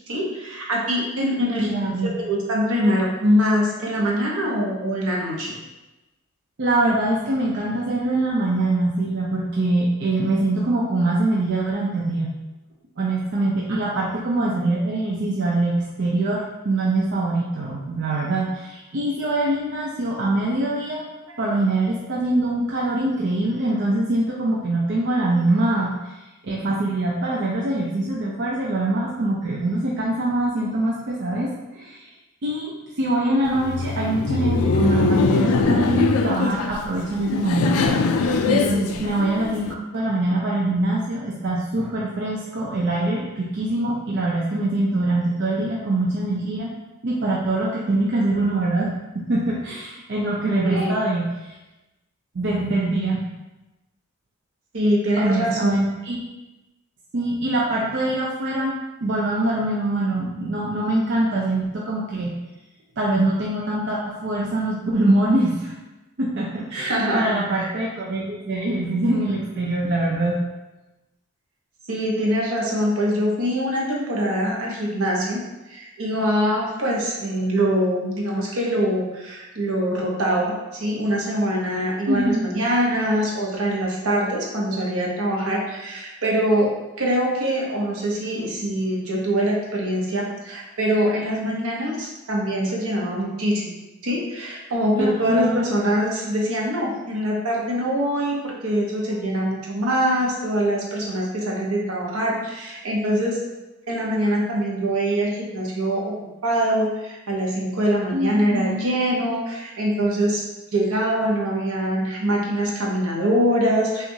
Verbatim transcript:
¿Sí? A ti, en en el gimnasio, ¿te gusta entrenar más en la mañana o o en la noche? La verdad es que me encanta hacerlo en la mañana, Silvia, porque, eh, me siento como con más energía durante el día, honestamente. Y la parte como de salir a hacer ejercicio al exterior no es mi favorito, la verdad. Y si voy al gimnasio a mediodía, por lo general está haciendo un calor increíble, entonces siento como que no tengo la misma, eh, facilidad para hacer los ejercicios de fuerza y lo demás, como que uno se cansa más, siento más pesadez. Y si voy en la noche, hay mucha gente que normalmente sale tarde de trabajar, aprovechan ese momento. Entonces, me voy a las cinco de la mañana para el gimnasio, está súper fresco, el aire riquísimo y la verdad es que me siento durante todo el día con mucha energía y para todo lo que tiene que hacer uno, ¿verdad? En lo que le resta de, de- del día, Sí, tienes honestamente. razón. Y sí, y la parte de ir afuera, volvamos a lo mismo, bueno, no, no me encanta, siento como que tal vez no tengo tanta fuerza en los pulmones para la parte de correr y hacer ejercicio en el exterior, la verdad. Sí, tienes razón. Pues yo fui una temporada al gimnasio, iba, pues, eh, lo, digamos que lo, lo rotaba, ¿sí? Una semana iba en las Ujú. mañanas, otra en las tardes, cuando salía de trabajar, pero creo que, o no sé si, si yo tuve la experiencia, pero en las mañanas también se llenaba muchísimo. ¿Sí? Como que todas las Ajá. personas decían, no, en la tarde no voy porque eso se llena mucho más, todas las personas que salen de trabajar. Entonces, en la mañana también yo veía el gimnasio ocupado, a las cinco de la mañana era Ujú. lleno, entonces llegaba, no habían máquinas caminadoras,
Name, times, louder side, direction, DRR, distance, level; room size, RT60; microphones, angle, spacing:
voice 1, 0.1-1.7 2.3-5.6 13.7-13.8 50.6-51.0 54.7-55.7 66.7-67.7 71.9-75.4 75.7-86.7 87.0-93.8 94.0-103.4 103.9-106.0 106.4-110.4 110.7-114.0, equal, 75° right, -2 dB, 0.9 m, -23 dB
voice 2, 1.6-2.1 6.6-12.3 13.0-21.0 21.4-32.1 32.4-46.7 47.0-48.9 49.3-51.6 52.3-53.2 55.2-56.2 57.1-62.3 63.0-65.7 66.2-70.4 82.1-82.5 95.0-95.7 108.1-108.8, right 2 dB, 50° right, -3 dB, 0.5 m, -23 dB
Laughter, 33.5-39.7, left 4 dB, 75° left, 0.3 m, -22 dB
5.7 x 2.5 x 2.7 m, 1.0 s
head